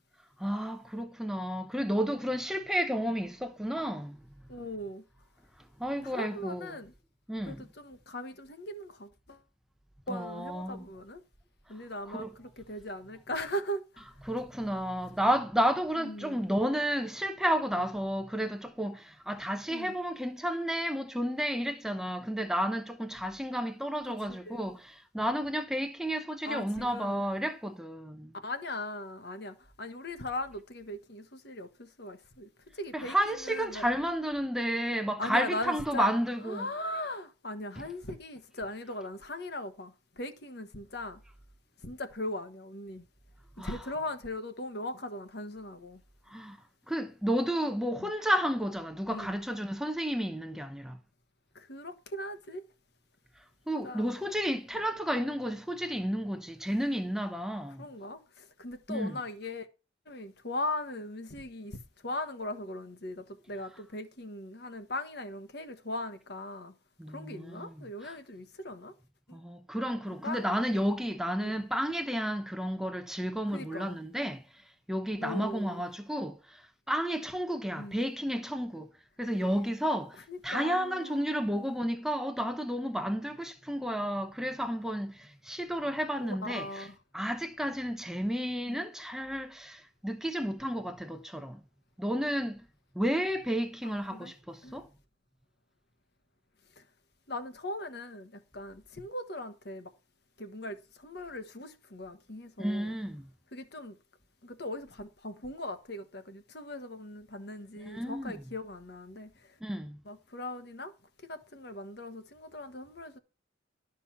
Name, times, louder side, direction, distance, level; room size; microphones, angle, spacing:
voice 1, 0.4-4.2 5.8-6.7 7.3-7.6 10.1-10.8 12.1-12.3 14.3-28.3 32.9-36.7 43.6-43.7 46.3-46.6 46.9-51.0 53.7-57.9 58.9-59.1 67.0-68.1 69.3-74.4 74.9-76.6 76.9-78.9 79.2-86.9 87.1-91.6 92.0-92.6 92.9-94.9 102.6-103.3 107.9-108.3 109.6-110.0, equal, 5° right, 0.8 m, -32 dB
voice 2, 4.5-5.0 6.0-6.9 7.4-9.4 10.1-11.2 11.7-14.0 16.0-16.4 19.7-19.9 24.0-24.6 26.4-27.2 28.4-33.9 35.2-36.1 36.4-41.2 41.8-43.1 43.6-46.0 48.0-48.1 49.1-49.4 51.5-52.6 53.7-54.1 57.8-59.7 60.1-66.7 67.1-68.9 69.3-69.4 70.1-70.5 71.4-71.5 73.5-74.0 75.2-75.8 77.8-78.0 79.2-79.6 80.3-81.8 86.2-87.0 88.7-88.8 93.8-94.3 94.6-94.8 96.8-96.9 97.3-99.9 100.4-103.0 103.5-104.0 104.4-109.5 110.0-110.9 111.2-113.2, left 1 dB, 55° left, 1.4 m, -39 dB
12.0 x 5.5 x 5.8 m
head